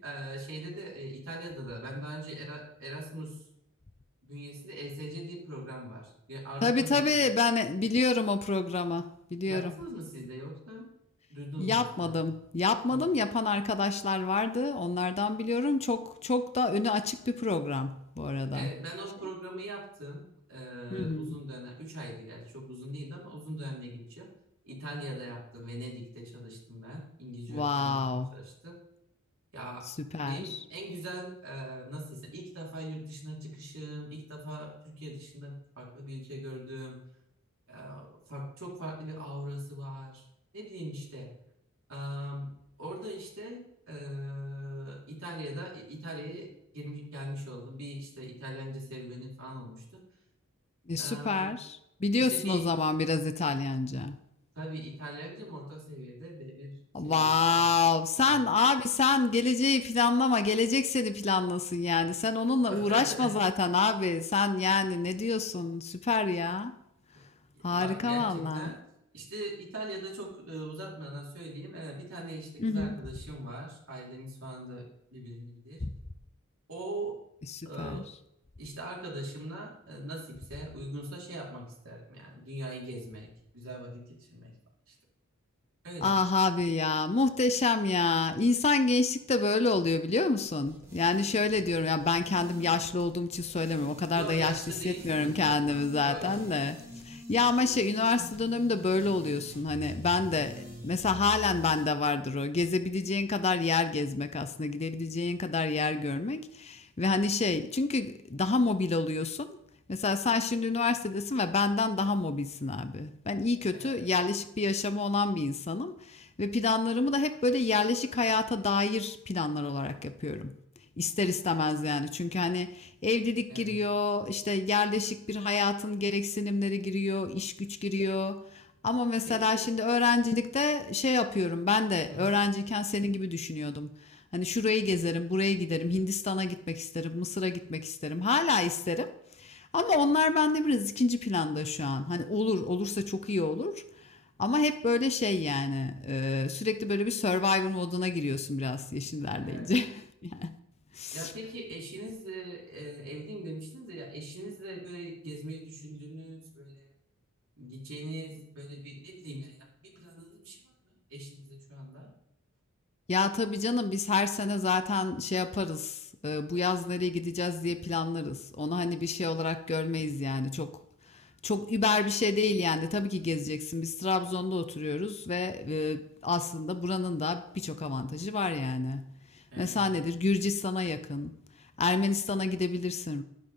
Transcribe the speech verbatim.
Ee, şeyde de e, İtalya'da da ben daha önce Era- Erasmus bünyesinde E S C diye bir program var. Yani Tabii Avrupa tabii, ben biliyorum o programı. Biliyorum. yaptınız mı siz de yoksa duydunuz mu? Yapmadım. Yapmadım. Yapan arkadaşlar vardı. Onlardan biliyorum. Çok çok da önü açık bir program bu arada. Evet, ben o programı yaptım. Hı Ee, hı. uzun dönem, üç aydı gerçi çok uzun değildi ama uzun dönemde gideceğim. İtalya'da yaptım, Venedik'te çalıştım ben. İngilizce öğretmenliğinde Wow. çalıştım. Ya Süper. benim en güzel e, nasıl desem ilk defa yurt dışına çıkışım, ilk defa Türkiye dışında farklı bir ülke gördüm. E, fark- çok farklı bir aurası var. Ne bileyim işte. Am, orada işte e, İtalya'da İtalya'ya gelmiş, gelmiş oldum. Bir işte İtalyanca serüveni falan olmuştu. E, Am, süper. işte Biliyorsun o bir zaman biraz İtalyanca. tabii İtalyancam orta seviyede B bir seviyesinde. Wow. Sen abi, sen geleceği planlama. Gelecek seni planlasın yani. Sen onunla uğraşma zaten abi. Sen yani ne diyorsun? Süper ya. Ya Harika valla. gerçekten işte İtalya'da çok e, uzatmadan söyleyeyim. E, bir tane işte Hı kız hı. arkadaşım var. Ailemiz falan da birbirini bilir. O E, e, süper. işte arkadaşımla e, nasipse uygunsa şey yapmak isterdim yani. Dünyayı gezmek, güzel vakit geçirmek falan işte. Öyle. Ah abi ya, muhteşem ya. İnsan gençlikte böyle oluyor, biliyor musun? Yani şöyle diyorum ya, ben kendim yaşlı olduğum için söylemiyorum. O kadar da Yok yaşlı yaşlı hissetmiyorum değilsiniz. kendimi zaten Yok. de. Ya ama şey, üniversite döneminde böyle oluyorsun. Hani ben de mesela halen bende vardır o. Gezebileceğin kadar yer gezmek aslında. Gidebileceğin kadar yer görmek. Ve hani şey, çünkü daha mobil oluyorsun. Mesela sen şimdi üniversitedesin ve benden daha mobilsin abi. Ben iyi kötü Evet. yerleşik bir yaşamı olan bir insanım. Ve planlarımı da hep böyle yerleşik hayata dair planlar olarak yapıyorum. İster istemez yani. Çünkü hani evlilik Evet. giriyor, işte yerleşik bir hayatın gereksinimleri giriyor, iş güç giriyor. Ama mesela Peki. şimdi öğrencilikte şey yapıyorum. Ben de Hı. öğrenciyken senin gibi düşünüyordum. Hani şurayı gezerim, buraya giderim, Hindistan'a gitmek isterim, Mısır'a gitmek isterim. Hala isterim. Ama onlar bende biraz ikinci planda şu an. Hani olur, olursa çok iyi olur. Ama hep böyle şey yani, e, sürekli böyle bir survivor moduna giriyorsun biraz yaşın ilerleyince. Evet. Yani. Ya peki eşinizle e, evliyim demiştiniz de ya eşinizle böyle gezmeyi düşündüğünüz böyle gideceğiniz böyle bir ne bileyim yani bir planladığınız bir şey var mı eşinizle şu anda? Ya tabii canım, biz her sene zaten şey yaparız. e, Bu yaz nereye gideceğiz diye planlarız. Onu hani bir şey olarak görmeyiz yani. Çok çok über bir şey değil yani. Tabii ki gezeceksin. Biz Trabzon'da oturuyoruz ve e, aslında buranın da birçok avantajı var yani. Mesela Evet. nedir? Gürcistan'a yakın. Ermenistan'a gidebilirsin.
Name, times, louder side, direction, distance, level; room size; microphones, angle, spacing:
voice 1, 0.0-3.5 4.2-7.2 9.4-10.9 11.3-12.1 12.9-13.0 18.5-24.3 24.6-28.8 29.5-29.9 30.2-37.0 37.7-40.3 40.5-41.3 41.9-50.0 51.0-51.6 52.2-52.7 54.5-57.7 58.2-58.4 62.6-63.4 67.6-68.8 69.1-74.8 75.1-75.8 76.7-77.2 77.6-78.1 78.6-84.5 84.9-85.0 85.8-86.2 94.1-96.4 113.7-114.0 123.5-123.7 129.2-129.6 132.1-132.4 149.4-149.7 151.1-156.9 157.6-160.7 161.1-162.1 179.5-179.9, right 1 dB, 65° right, 4.6 m, -41 dB
voice 2, 6.6-9.7 11.6-18.7 20.9-21.4 27.5-28.3 30.0-30.6 50.9-54.2 56.9-66.7 67.6-68.7 72.6-73.0 75.8-75.9 77.5-78.0 86.0-96.8 97.1-109.6 109.9-120.5 121.0-139.1 139.4-143.8 144.4-150.5 150.9-151.3 163.1-170.7 171.4-179.1 179.6-181.4 181.8-183.2, left 4 dB, 30° left, 0.6 m, -28 dB
sound 1, 90.4-101.8, left 1 dB, 15° right, 3.1 m, -46 dB
12.0 x 11.5 x 3.8 m
head